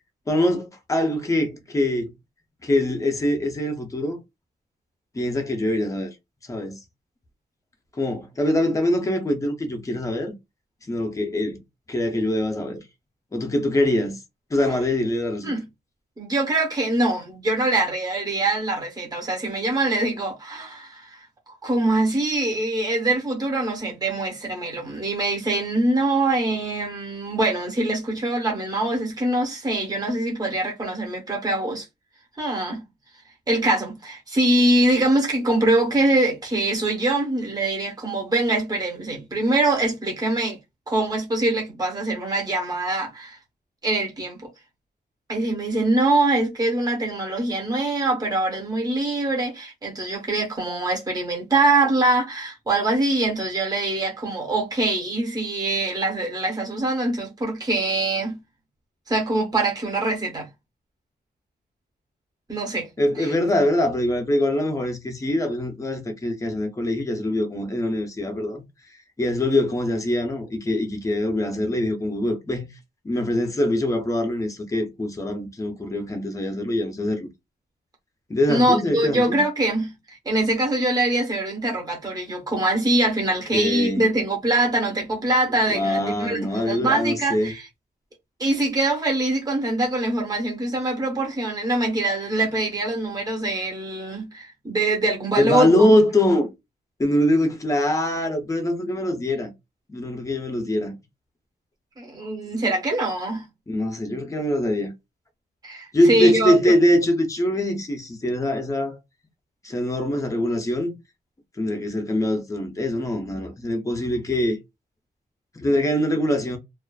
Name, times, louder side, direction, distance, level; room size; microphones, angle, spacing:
voice 1, 0.3-2.1 2.6-4.2 5.1-6.2 6.5-6.8 8.0-10.3 10.9-11.6 11.9-12.8 13.3-14.2 14.5-15.5 63.0-68.6 69.2-72.7 73.0-77.3 78.3-79.4 83.5-84.1 85.7-87.5 95.4-96.5 97.0-99.5 99.9-100.9 103.7-104.9 105.9-109.0 109.6-110.9 111.6-114.6 115.5-116.6, left 1 dB, 20° left, 0.5 m, -23 dB
voice 2, 16.2-21.2 21.6-31.9 32.4-32.8 33.5-40.6 40.9-43.4 43.8-44.4 45.3-58.4 59.1-60.5 62.5-62.9 63.2-63.3 78.5-79.9 80.2-87.7 88.4-96.0 102.0-103.4 105.6-106.7, right 2 dB, 20° right, 0.8 m, -23 dB
2.4 x 2.3 x 2.2 m
wide cardioid pair, 180°, 17 cm